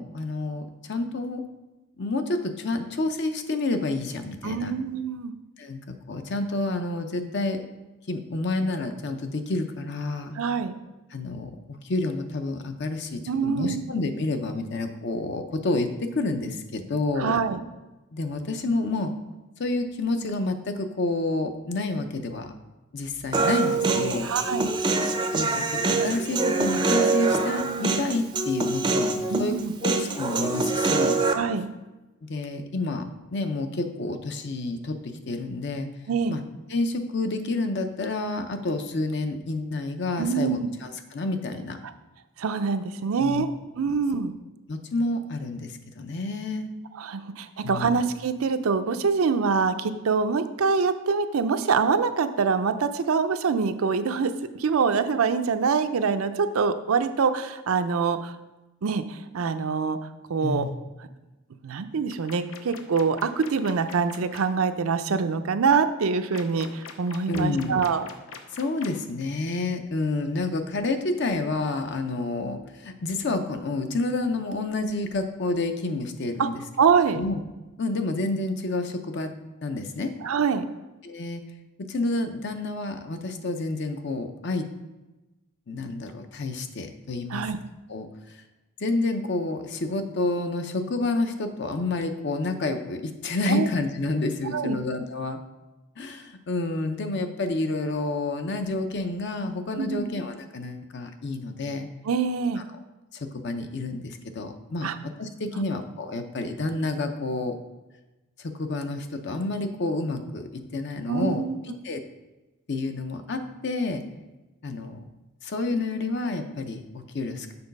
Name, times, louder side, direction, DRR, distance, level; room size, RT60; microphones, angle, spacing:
voice 1, 0.0-1.4 2.0-4.7 5.6-7.6 8.1-10.4 11.1-17.3 18.1-19.1 19.6-22.5 22.9-24.3 25.3-29.5 29.8-31.2 32.3-33.0 33.3-34.9 35.3-35.9 36.3-36.4 36.7-41.8 43.2-43.4 44.7-46.7 47.6-48.0 60.4-60.7 67.3-67.8 68.5-76.6 77.1-77.4 77.8-79.3 79.6-80.1 81.0-81.4 81.9-84.7 85.7-87.4 87.9-88.1 88.8-95.4 96.0-101.9 103.1-104.9 105.2-107.6 108.4-111.4 111.8-112.0 112.7-114.0 114.6-115.0 115.4-117.5, left 2 dB, 55° left, 7 dB, 0.6 m, -29 dB
voice 2, 4.4-5.3 10.3-10.8 13.3-13.8 17.2-17.6 24.2-24.7 29.3-29.7 31.3-31.7 36.1-36.4 40.2-40.7 42.4-43.5 43.8-44.3 46.9-58.4 58.8-60.0 60.3-60.7 61.6-68.1 76.4-76.5 76.8-77.2 80.2-80.7 87.3-87.6 93.5-93.7 94.5-94.8 99.8-100.0 102.0-102.7 104.8-104.9 105.5-105.6 111.1-111.6, right 5 dB, 90° right, 9 dB, 0.5 m, -25 dB
Human voice, 23.3-31.3, right 3 dB, 20° right, 0.4 m, -24 dB
sound 1, 62.1-64.4 66.3-69.0, left 6 dB, 90° left, 0.7 m, -43 dB
7.0 x 3.9 x 5.3 m, 1.1 s
head